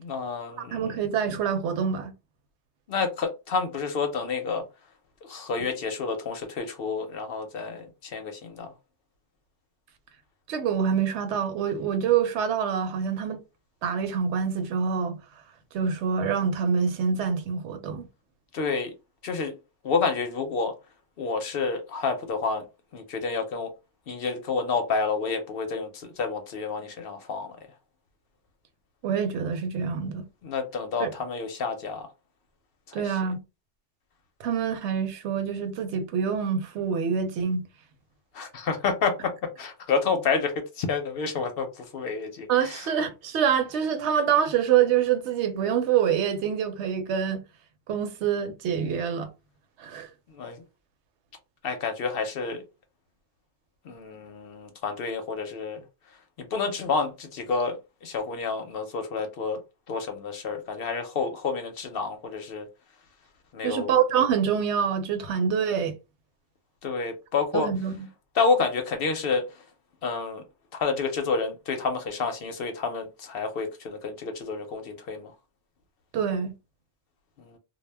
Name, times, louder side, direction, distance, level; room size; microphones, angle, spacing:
voice 1, 0.0-0.9 2.9-4.6 5.3-8.7 18.5-18.9 19.2-19.5 19.8-20.7 21.2-22.6 22.9-23.7 24.1-27.5 30.4-32.1 38.3-39.3 39.6-42.8 50.4-50.6 51.6-52.6 53.9-55.8 56.5-59.6 59.9-62.7 63.5-63.9 66.8-67.7 68.4-69.4 70.0-70.4 70.8-75.3 77.4-77.6, left 4 dB, 60° left, 0.7 m, -29 dB
voice 2, 0.6-2.1 10.5-13.4 13.8-15.2 15.7-18.1 29.0-30.3 31.0-31.1 32.9-33.4 34.4-37.7 42.5-47.4 47.9-49.3 49.8-50.1 63.6-66.0 67.5-68.1 76.1-76.5, right 7 dB, 80° right, 0.9 m, -26 dB
2.2 x 2.1 x 3.2 m
omnidirectional pair, 1.2 m